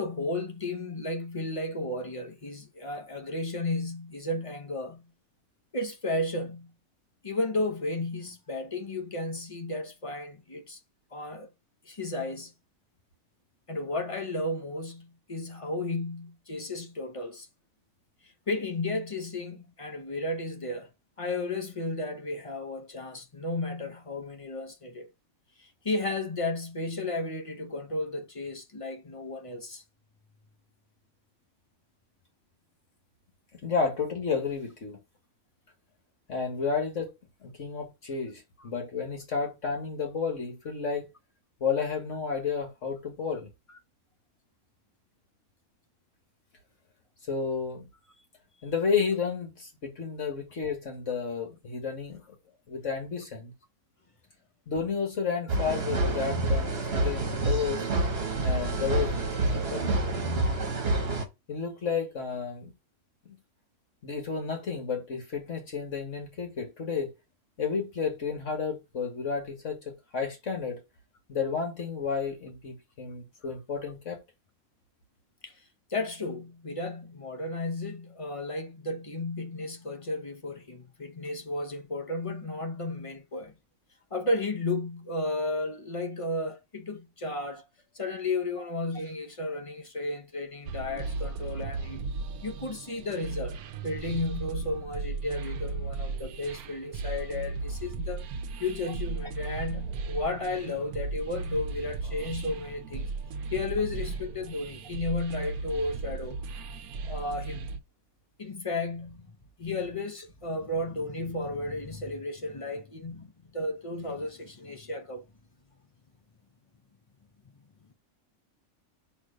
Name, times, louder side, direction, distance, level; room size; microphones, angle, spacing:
voice 1, 0.0-5.1 5.7-6.7 7.2-10.8 11.1-11.5 11.8-12.5 13.7-17.5 18.2-20.9 21.2-25.1 25.6-29.8 38.6-38.7 75.4-83.6 84.1-87.7 87.9-92.1 92.4-98.3 98.6-103.1 103.5-106.4 107.0-107.7 108.4-109.3 109.6-115.2 117.4-117.5, left 2 dB, 25° left, 0.8 m, -33 dB
voice 2, 33.6-35.0 36.3-37.1 37.4-41.1 41.6-43.5 47.3-47.9 48.6-52.2 52.7-53.5 54.7-57.9 58.4-59.9 61.5-62.7 64.0-67.1 67.6-70.8 71.3-74.2, left 5 dB, 55° left, 1.7 m, -31 dB
sound 1, 55.5-61.2, right 2 dB, 45° right, 1.4 m, -28 dB
sound 2, 90.7-107.8, right 4 dB, 85° right, 1.1 m, -36 dB
6.2 x 3.2 x 5.0 m
omnidirectional pair, 1.5 m